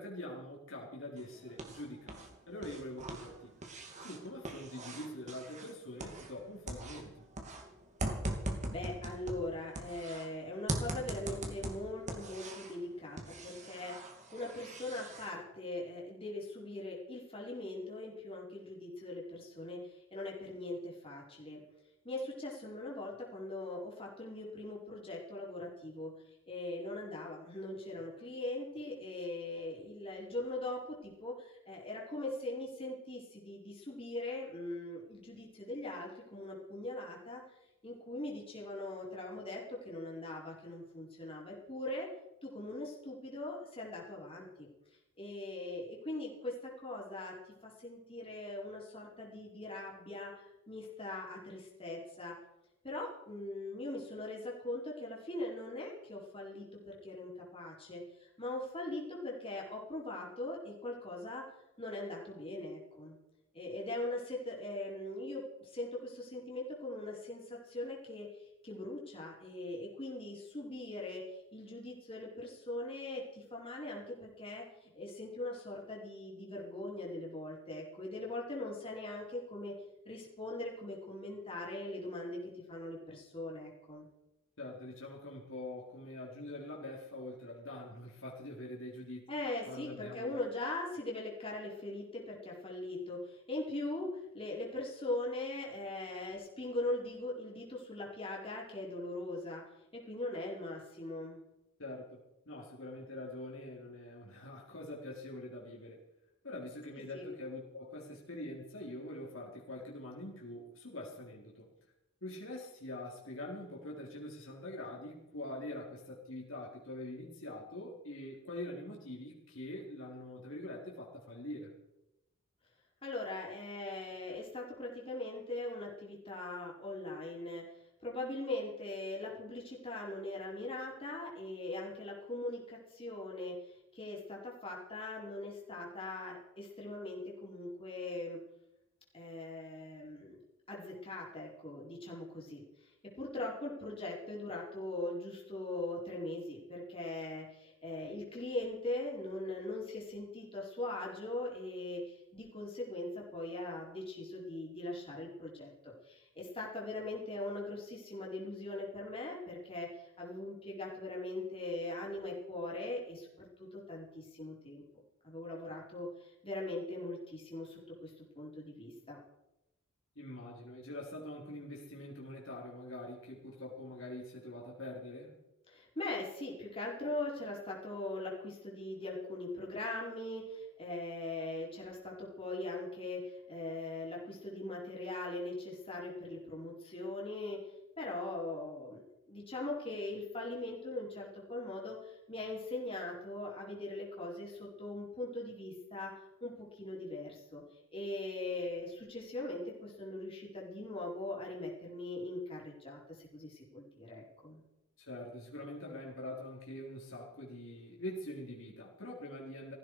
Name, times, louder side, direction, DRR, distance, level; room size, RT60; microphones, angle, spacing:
voice 1, 0.0-3.5 4.0-7.3 84.6-89.2 89.7-90.3 101.8-106.0 106.4-111.7 112.2-121.7 170.2-175.3 205.0-209.7, left 1 dB, 70° left, -2 dB, 4.3 m, -44 dB
sound 1, 1.2-2.3 2.6-6.4 6.7-10.3 10.7-12.8 13.2-15.3, right 1 dB, 35° right, 2.6 m, -41 dB
voice 2, 8.7-19.8 20.1-21.6 22.0-26.1 26.5-37.4 37.8-42.1 42.4-44.7 45.2-47.4 47.6-52.4 52.8-61.5 61.8-63.2 63.5-71.2 71.5-79.8 80.0-84.1 89.3-99.6 99.9-101.4 107.1-107.3 123.0-127.6 128.0-133.6 133.9-138.4 139.1-140.4 140.7-142.9 143.2-164.8 165.2-169.2 175.7-187.6 188.0-189.0 189.3-196.1 196.4-197.6 197.9-204.6, left 2 dB, 25° left, -3 dB, 4.7 m, -41 dB
17.5 x 15.5 x 5.0 m, 0.89 s
head